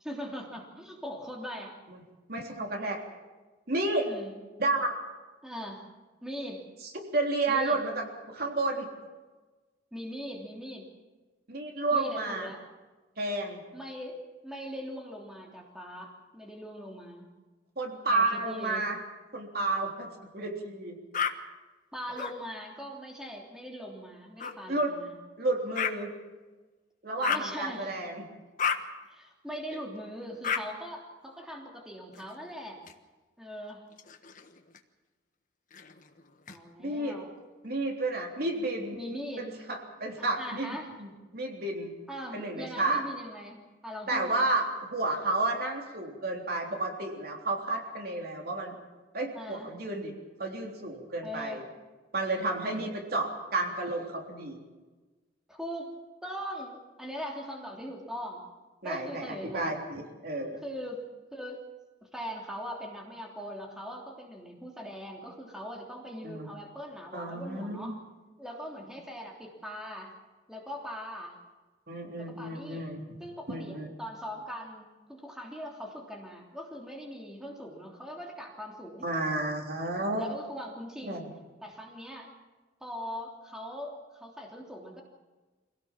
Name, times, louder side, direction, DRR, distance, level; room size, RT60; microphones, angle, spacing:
voice 1, 0.0-1.7 4.1-4.3 5.4-5.8 6.2-6.6 7.5-7.8 9.9-10.9 11.9-12.6 13.7-17.3 18.1-18.8 21.9-25.1 27.3-27.9 29.1-32.8 33.4-33.8 36.5-37.3 38.9-39.5 40.2-40.9 42.1-44.4 49.3-49.7 51.2-51.6 52.7-52.9 55.5-55.9 56.2-58.4 58.8-59.7 60.6-61.0 61.3-61.6 62.0-68.0 68.4-70.1 70.5-71.3 72.2-72.9 73.2-79.1 80.1-81.3 81.6-82.3 82.8-85.0, equal, 5° right, -1 dB, 3.2 m, -41 dB
voice 2, 2.3-3.0 3.7-4.1 4.6-4.9 7.1-8.0 8.3-8.9 11.5-12.5 13.2-13.6 17.8-19.0 19.3-20.1 20.3-21.0 24.7-24.9 25.4-26.1 27.0-28.3 36.8-37.1 37.6-39.0 39.4-41.9 42.3-43.0 44.1-48.8 49.1-50.1 50.4-51.6 52.1-54.6 58.8-60.6 66.2-66.5 67.1-67.9 71.9-73.1 73.5-73.9 79.0-80.3 81.0-81.2, right 2 dB, 55° right, 1 dB, 3.5 m, -31 dB
sound 1, 21.1-21.3 22.2-22.3 24.4-24.5 25.8-25.9 27.2-27.5 28.6-28.8 30.4-30.6 32.1-32.9 33.9-34.8 35.7-36.6, left 7 dB, 45° left, 1.4 m, -32 dB
25.0 x 17.5 x 7.4 m, 1.2 s
head